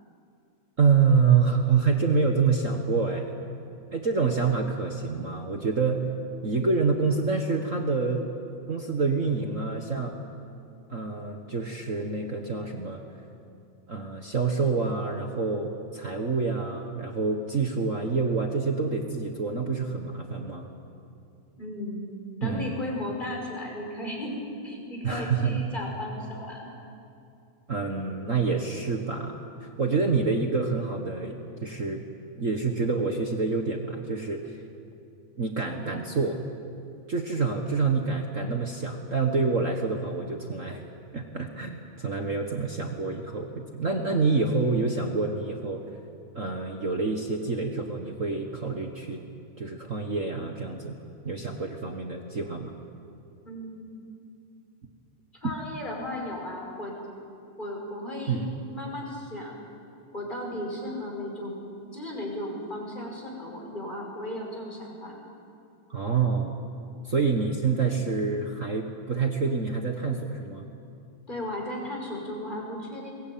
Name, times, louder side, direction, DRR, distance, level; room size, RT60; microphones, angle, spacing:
voice 1, 0.8-3.3 3.9-6.0 6.4-8.3 8.7-10.1 10.9-13.0 13.9-20.7 22.4-22.7 25.0-25.6 27.7-32.1 32.4-34.6 35.4-36.4 37.1-40.8 41.1-45.8 46.3-49.2 49.6-50.9 51.2-52.7 58.3-58.4 65.9-66.5 67.0-70.7, right 4 dB, 40° right, 3 dB, 1.1 m, -27 dB
voice 2, 21.6-22.0 22.4-24.4 24.6-26.7 53.4-54.0 55.4-56.9 57.6-58.4 58.7-59.6 60.1-61.7 61.9-65.2 67.1-67.3 71.3-73.1, left 1 dB, 15° left, -1 dB, 5.5 m, -35 dB
23.0 x 21.5 x 9.3 m, 2.6 s
omnidirectional pair, 3.4 m